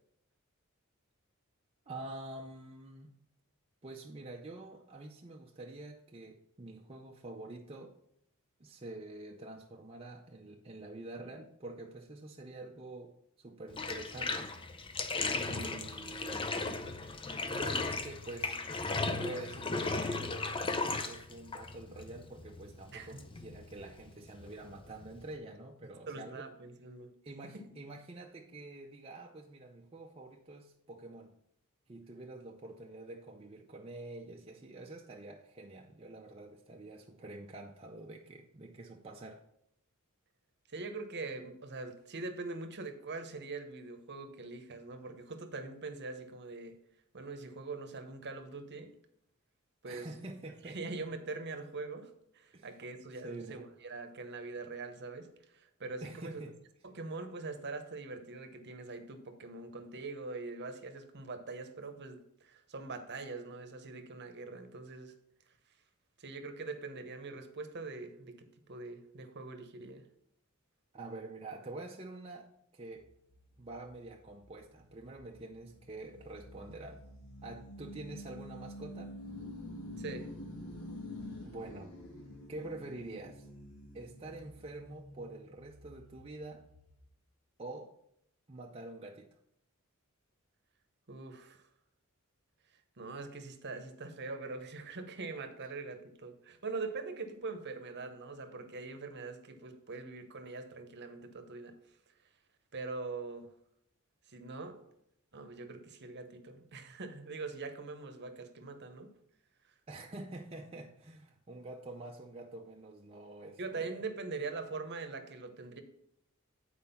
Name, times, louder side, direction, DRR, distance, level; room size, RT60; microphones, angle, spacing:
voice 1, 1.9-3.2 3.8-7.9 8.6-13.1 13.4-14.5 15.5-16.5 17.6-18.6 18.9-26.4 27.2-31.3 31.9-39.4 49.9-50.8 52.5-52.7 53.2-53.6 56.0-56.6 70.9-73.1 73.6-77.1 77.4-79.1 81.4-82.0 82.5-83.5 83.9-86.7 87.6-87.9 88.5-89.3 109.9-113.9, right 2 dB, 25° right, 0 dB, 0.6 m, -47 dB
Bathtub (filling or washing), 13.7-25.4, left 3 dB, 25° left, 0.5 m, -37 dB
voice 2, 26.1-27.1 27.5-27.6 40.7-46.7 47.1-48.9 49.8-50.1 50.6-56.4 56.8-65.1 66.2-70.0 80.0-80.3 91.1-91.6 93.0-101.7 102.7-103.5 104.3-104.8 105.3-109.1 113.6-115.8, right 3 dB, 50° right, 7 dB, 0.9 m, -43 dB
sound 1, 72.9-87.1, left 1 dB, 75° left, 2.0 m, -48 dB
8.7 x 4.7 x 5.6 m, 0.76 s
head